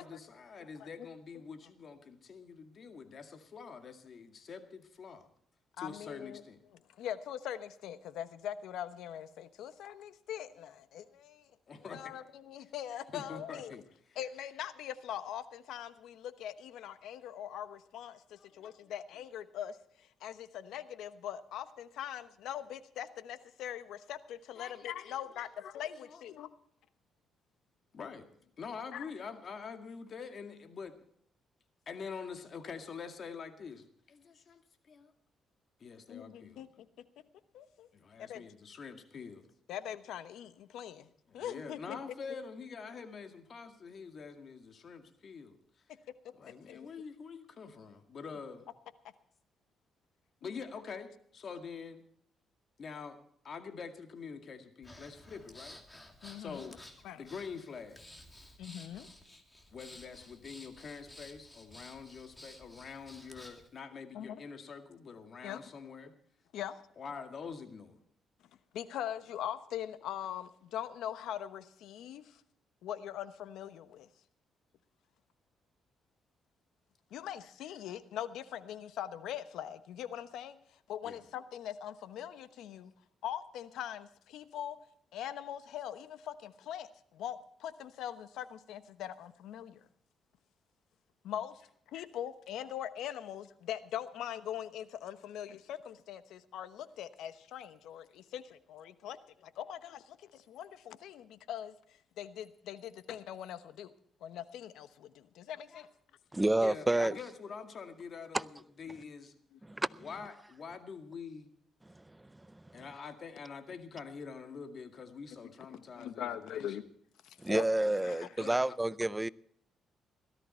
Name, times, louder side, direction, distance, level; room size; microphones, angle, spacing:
voice 1, 0.0-5.3 5.8-6.6 11.7-12.2 13.1-13.8 18.3-18.6 24.6-25.6 25.9-26.2 27.9-28.3 28.6-31.0 31.9-35.1 35.8-36.7 37.9-39.5 41.3-45.6 46.3-48.7 50.4-52.0 52.8-53.2 53.4-55.8 56.3-56.8 57.2-58.0 59.7-66.1 67.0-68.0 81.0-81.2 105.7-105.9 106.6-109.3 110.0-111.5 112.7-116.8 118.0-118.8, left 5 dB, 50° left, 2.1 m, -46 dB
voice 2, 5.8-6.4 6.9-11.5 11.9-13.7 14.2-26.5 28.9-29.1 36.1-36.9 37.5-37.9 38.2-38.5 39.7-41.1 41.3-42.0 46.2-46.3 46.7-46.9 56.2-56.8 57.0-57.2 58.6-59.1 64.1-64.4 65.4-65.6 66.5-66.8 68.7-72.4 72.8-74.1 77.1-80.6 80.9-82.9 83.2-84.8 85.1-89.9 91.2-103.9 104.2-105.9 109.5-109.6 115.7-116.8 117.2-117.6 118.0-118.5, left 10 dB, 85° left, 1.0 m, -42 dB
Breathing, 54.8-63.7, left 1 dB, 15° left, 2.5 m, -54 dB
voice 3, 106.3-107.1 108.3-108.4 109.7-109.9 117.4-119.3, right 1 dB, 10° right, 0.5 m, -29 dB
17.5 x 13.5 x 4.4 m
cardioid pair, 90°, 0 cm